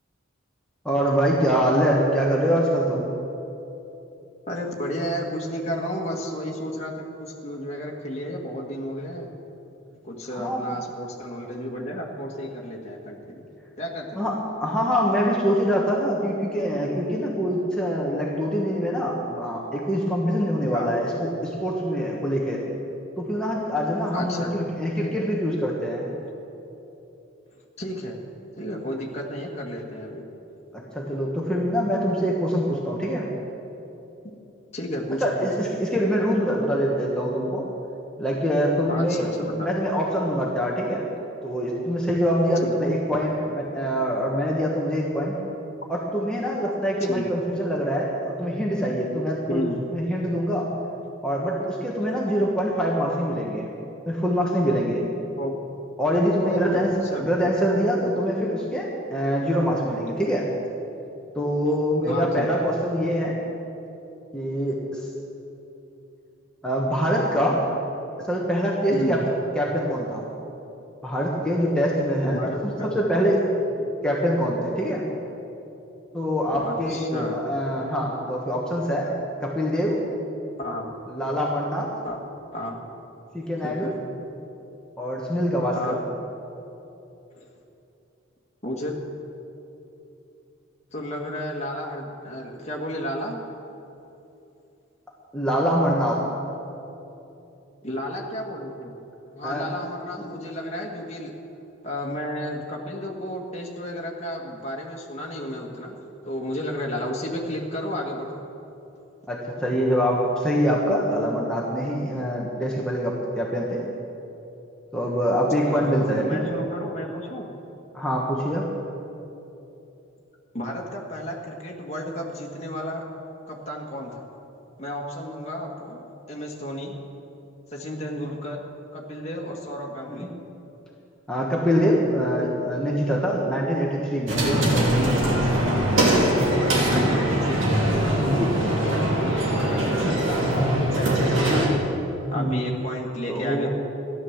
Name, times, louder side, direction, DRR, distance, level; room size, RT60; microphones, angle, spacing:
voice 1, 0.8-3.1 10.3-10.6 14.1-22.6 23.2-26.1 30.9-33.3 35.2-37.7 38.2-41.0 41.4-45.3 45.9-49.6 49.9-50.7 51.2-53.7 54.1-55.0 56.0-60.5 61.3-63.3 64.3-65.0 66.6-67.6 68.2-69.2 69.5-70.2 71.0-72.4 72.8-73.4 74.0-75.0 76.1-79.1 79.4-80.0 81.1-81.9 83.3-83.9 85.0-86.0 95.3-96.2 99.4-99.7 100.2-100.3 109.3-113.8 114.9-116.5 117.9-118.7 130.1-130.3 131.3-135.2 138.2-138.5 142.3-142.7 143.3-143.7, equal, 5° left, -3 dB, 1.3 m, -24 dB
voice 2, 4.5-9.3 10.0-13.4 13.8-14.2 20.7-20.9 24.1-24.7 27.8-28.2 28.6-30.2 34.7-35.3 38.9-39.7 42.6-42.7 47.1-47.3 49.5-49.8 55.4-55.5 56.4-57.5 62.0-62.5 68.9-69.2 72.3-72.9 73.8-73.9 76.5-77.4 80.6-80.9 82.0-82.2 82.5-82.8 83.6-84.0 85.7-86.0 87.4-87.5 88.6-89.0 90.9-93.4 97.8-99.0 99.4-101.3 101.8-106.0 106.2-108.3 115.6-117.5 120.5-123.0 123.5-124.2 124.8-127.0 127.7-128.6 128.9-130.3 136.9-137.6 138.8-141.8 142.3-143.7, equal, 30° left, -1 dB, 1.7 m, -32 dB
sound 1, 134.3-141.7, right 1 dB, 75° right, 2.8 m, -22 dB
14.0 x 11.0 x 7.2 m, 2.9 s
head